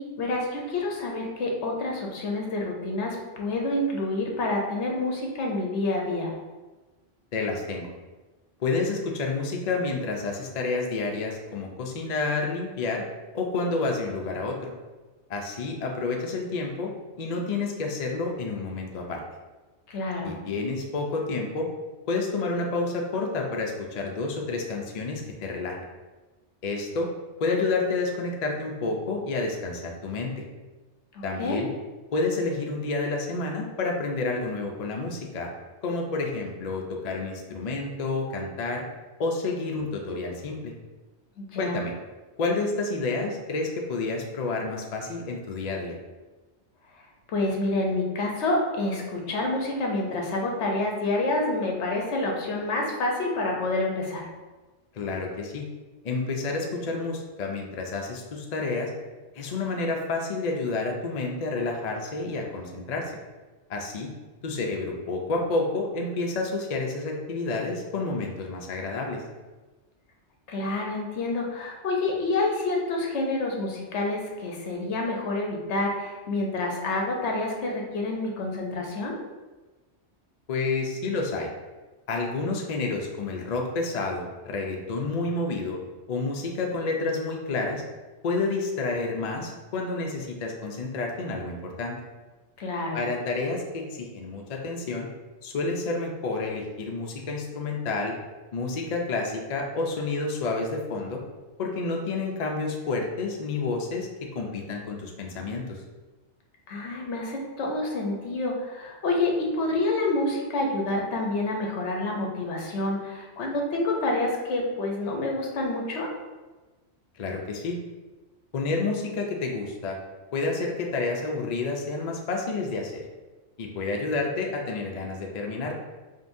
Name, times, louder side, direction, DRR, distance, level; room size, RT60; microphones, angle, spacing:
voice 1, 0.0-6.3 19.9-20.3 31.1-31.6 41.4-41.8 47.3-54.2 70.5-79.2 92.6-93.0 106.7-116.1, left 2 dB, 70° left, 0 dB, 1.0 m, -28 dB
voice 2, 7.3-7.9 8.6-13.0 13.3-14.7 15.3-19.2 20.2-21.7 22.1-25.8 26.6-27.1 27.4-30.4 31.2-31.7 32.1-35.5 35.8-38.8 39.2-40.7 41.6-41.9 42.4-46.0 54.9-55.7 56.0-58.9 59.3-63.1 63.7-64.1 64.4-69.2 80.5-81.5 82.1-85.8 86.1-87.8 88.2-92.0 92.9-95.1 95.4-98.1 98.5-101.2 101.6-105.8 117.2-117.8 118.5-120.0 120.3-123.0 123.6-125.7, left 3 dB, 50° left, 1 dB, 0.5 m, -29 dB
5.2 x 2.7 x 2.6 m, 1.2 s
omnidirectional pair, 1.2 m